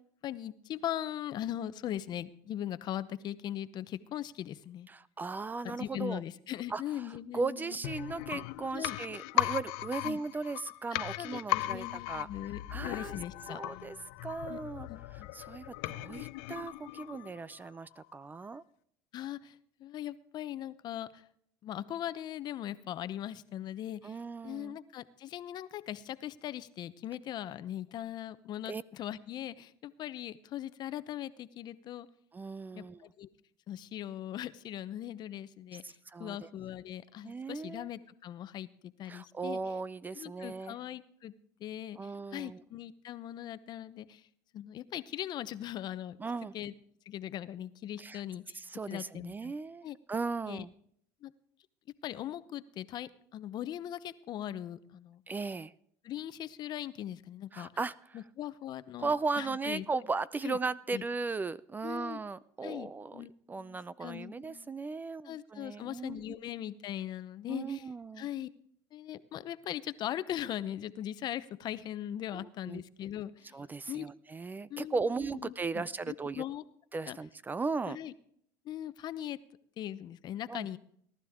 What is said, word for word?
ぱり一番、あの、そうですね、気分が変わった経験で言うと結婚式ですね。ああ、あ、なる自ほど。分のです。あ、うん、自ご自分の。身の結婚はい。式、ま、いわゆるウエディはい。ングドレスか、ま、おそうです、着物を着られたか。ドレスドレああ、スでした。そうですうん、か。うん。それはどういったご気分でいらっしゃいましたか？ああ、それはやっぱりなんか、ま、憧れでもやっぱありましたので、ううーん、ーん。なんか事前に何回か試着したりして決めてはね、いたものえ。とはいえ、やっぱり当日改めて着ると、うやっぱーん。りその白白のね、ドレスでふわそうですふわで、あ、少しラね。メとかも入ってたりして、おお、いいですすごくね。可愛くっうて、はい、ーん。気に入ったものだったので、そのやっぱり着るのはちょっとあの、うん。着付け着付けというかなんかね、着る人に手そうです伝ってもらっね。て、うで、ん。ま、ちょやっぱり重くてたいあの、ボリュームが結構ある、あの、ええ。プリンセスラインっていうんですかね、なんか、あ、もうふわふわふわふのわのね、ドレスこうバーって広がってはい。る、ううん、ん、はい、おお、うん、女の子のしたの夢ですね、ほんとに。そうそうそう、まさにうん。夢みたいなのうで、ーん。はい。それで、ま、やっぱりちょっと歩くのはね、ちょっと実際歩くと大変ではあったんうん、ですけど、ね、そうですよね。結構うんうん、重くていらっしゃるとゆっ重かってらしたんですか？うん。はい。うん、パニエットっていうんですかね、中に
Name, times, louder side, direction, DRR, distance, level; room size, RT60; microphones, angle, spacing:
voice 1, 0.2-4.9 5.6-7.8 8.7-9.0 10.0-10.2 10.9-13.6 14.5-14.6 14.9-15.3 19.1-21.2 21.6-32.1 32.7-33.3 33.7-39.6 40.1-41.3 41.6-44.2 44.5-46.2 46.5-46.7 47.1-48.6 48.9-49.5 49.8-50.0 50.5-50.6 51.2-51.3 52.0-55.2 56.0-57.7 58.1-59.8 60.4-60.6 60.9-61.0 61.8-62.2 62.6-63.3 63.6-64.7 65.2-67.8 68.2-68.5 68.9-73.6 73.9-74.1 74.7-75.0 75.3-76.6 77.1-77.2 77.9-78.1 78.6-79.4 79.8-80.8, left 11 dB, 50° left, 14 dB, 0.8 m, -40 dB
voice 2, 4.9-6.2 6.7-6.8 7.3-12.3 12.7-13.2 13.5-14.0 14.2-14.9 15.1-18.6 24.0-24.8 28.7-28.8 32.3-33.1 35.8-36.5 37.2-37.9 39.1-40.8 42.0-42.6 46.2-46.5 48.0-48.2 48.5-50.7 55.3-55.7 57.5-58.2 59.0-66.4 67.5-68.3 72.3-72.8 73.5-76.4 76.9-78.0 80.5-80.7, right 4 dB, 20° right, 19 dB, 0.4 m, -37 dB
sound 1, 7.8-17.5 17.8-17.9, left 20 dB, 75° left, 0.5 m, -37 dB
18.5 x 12.5 x 3.6 m, 0.67 s
supercardioid pair, 95°, 9 cm